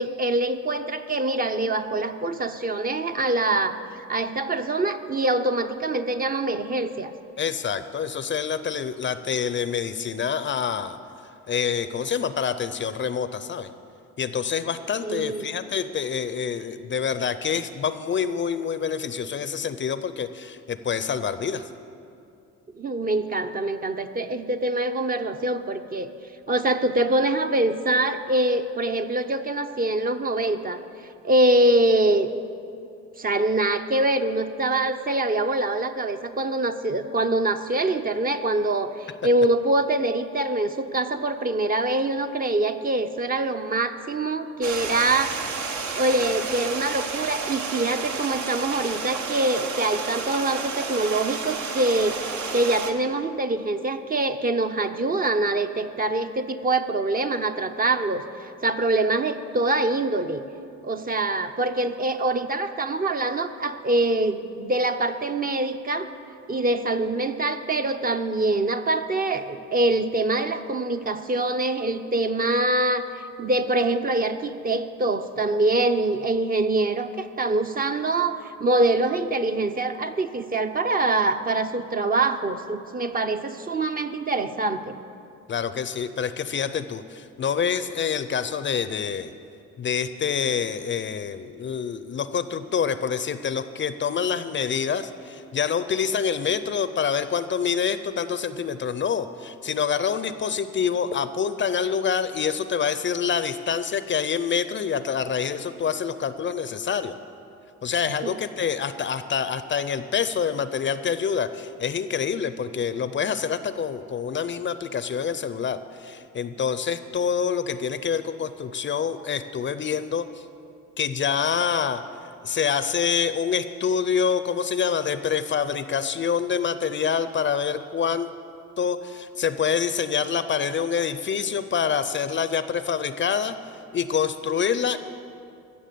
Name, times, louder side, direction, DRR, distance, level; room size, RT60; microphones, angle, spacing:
voice 1, 0.0-3.8 4.1-7.1 15.0-15.5 22.8-26.1 26.5-30.8 31.2-32.3 33.2-45.4 45.9-52.2 52.5-58.2 58.6-60.4 60.8-66.1 66.5-73.1 73.4-85.0 108.2-108.3, right 2 dB, 30° right, 8 dB, 0.6 m, -24 dB
voice 2, 7.4-11.0 11.5-13.7 14.2-21.6 85.5-89.3 89.8-107.1 107.8-120.4 121.0-128.3 128.8-133.5 133.9-135.0, left 7 dB, 40° left, 12 dB, 0.5 m, -26 dB
Stream, 44.6-52.9, right 4 dB, 70° right, 1.2 m, -31 dB
15.0 x 7.1 x 6.8 m, 2.5 s
cardioid pair, 90°, 30 cm